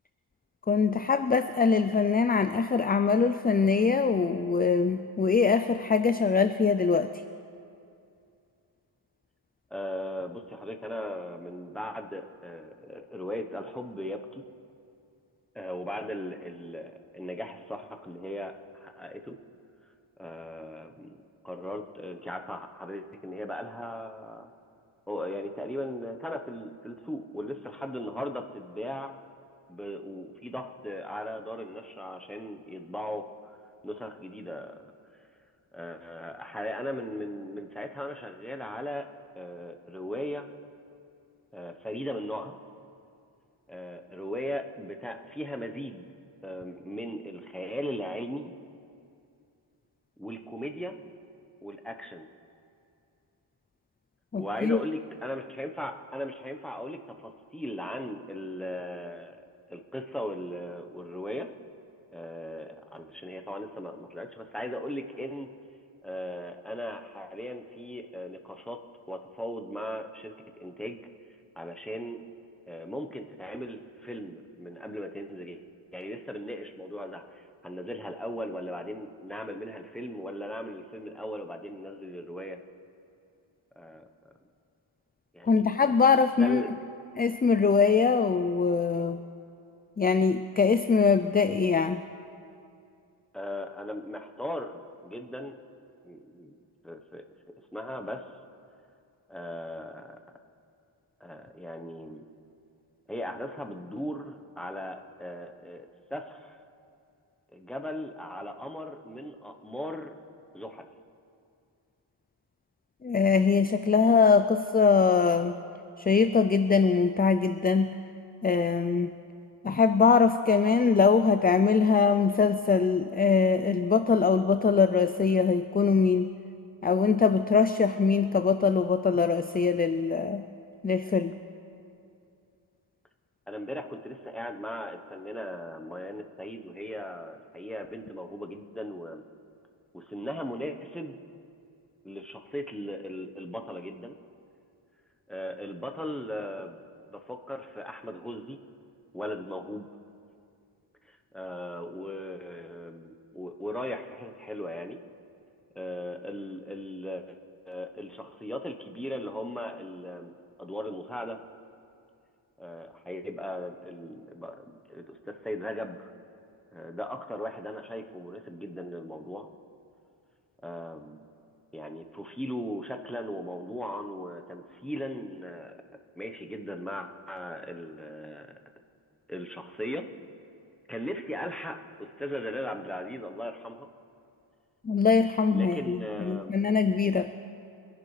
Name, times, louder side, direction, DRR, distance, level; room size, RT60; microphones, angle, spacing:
voice 1, 0.7-7.2 54.3-54.8 85.4-86.6 87.2-89.2 90.0-92.0 113.0-115.6 116.1-117.9 118.4-119.1 119.6-126.3 126.8-130.5 130.8-131.3 184.8-187.3, left 5 dB, 20° left, 10 dB, 0.3 m, -23 dB
voice 2, 9.7-14.4 15.5-19.4 20.2-21.2 21.4-24.5 25.1-29.1 29.7-33.6 33.8-34.9 35.7-39.1 39.3-40.5 41.5-42.5 43.7-46.0 46.4-48.6 50.2-51.0 51.6-52.3 54.4-59.4 59.7-61.5 62.1-65.5 66.0-68.8 69.1-70.3 70.6-71.1 71.6-72.2 72.7-75.6 75.9-82.6 83.8-84.0 85.3-85.7 86.4-86.7 93.3-95.6 96.0-96.6 96.8-97.2 97.7-98.3 99.3-100.2 101.2-102.2 103.1-106.6 107.5-110.1 110.5-110.9 133.5-139.2 139.9-141.2 142.0-144.2 145.3-146.8 147.1-148.6 149.1-149.9 151.1-155.0 155.7-157.4 157.7-161.4 162.6-166.1 166.7-169.5 170.6-171.2 171.7-175.8 176.2-178.5 179.3-180.0 180.9-183.9 185.5-186.6, equal, ahead, 4 dB, 0.9 m, -38 dB
24.0 x 11.0 x 3.3 m, 2.5 s
wide cardioid pair, 65°, 49 cm